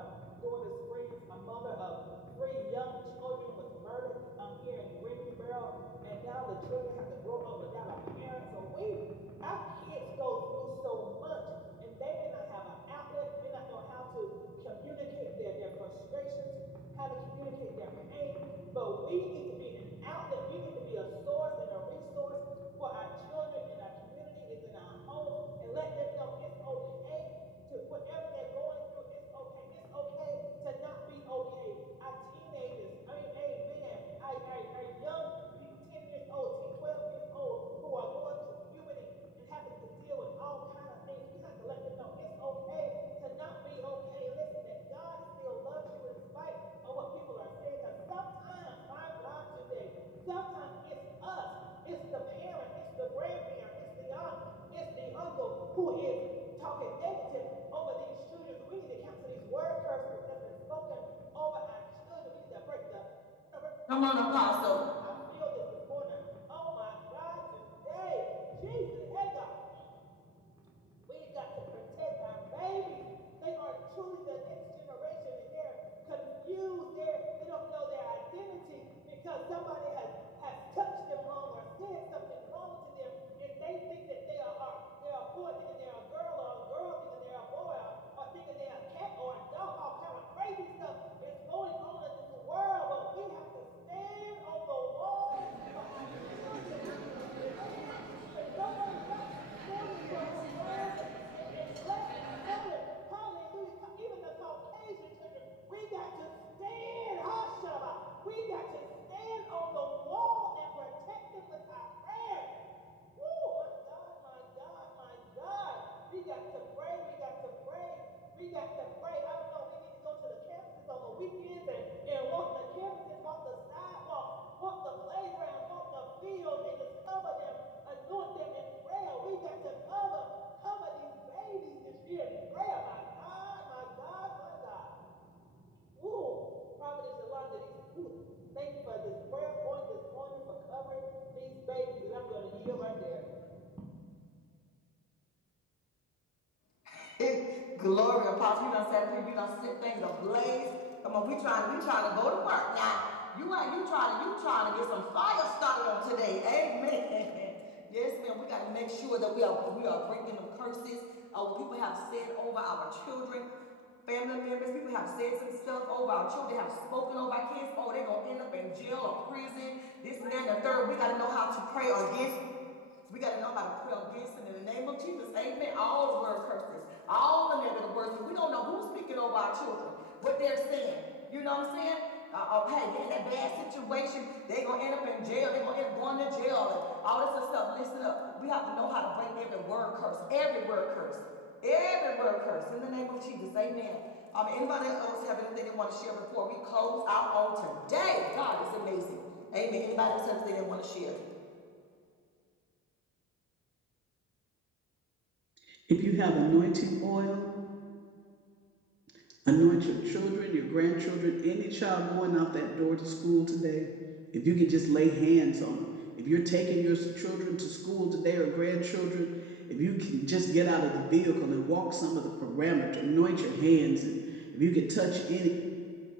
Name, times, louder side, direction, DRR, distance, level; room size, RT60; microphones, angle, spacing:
voice 1, 0.0-63.0 63.5-63.7 64.2-64.3 64.6-70.3 71.1-95.5 95.7-118.0 118.3-124.3 124.6-130.2 130.6-143.8, right 2 dB, 15° right, -3 dB, 1.9 m, -41 dB
voice 2, 63.9-64.9 146.9-150.7 151.0-153.0 153.3-157.5 157.9-161.0 161.3-163.4 164.1-172.4 173.1-179.9 180.2-181.0 181.3-182.0 182.3-191.2 191.6-194.0 194.3-201.2, left 2 dB, 60° left, 0 dB, 2.0 m, -32 dB
sound 1, 95.3-102.6, right 4 dB, 55° right, 2.0 m, -45 dB
voice 3, 205.7-207.5 209.5-213.9 214.3-215.9 216.2-225.5, right 3 dB, 35° right, 1 dB, 1.1 m, -28 dB
20.0 x 9.6 x 2.6 m, 2.2 s
cardioid pair, 90°, 30 cm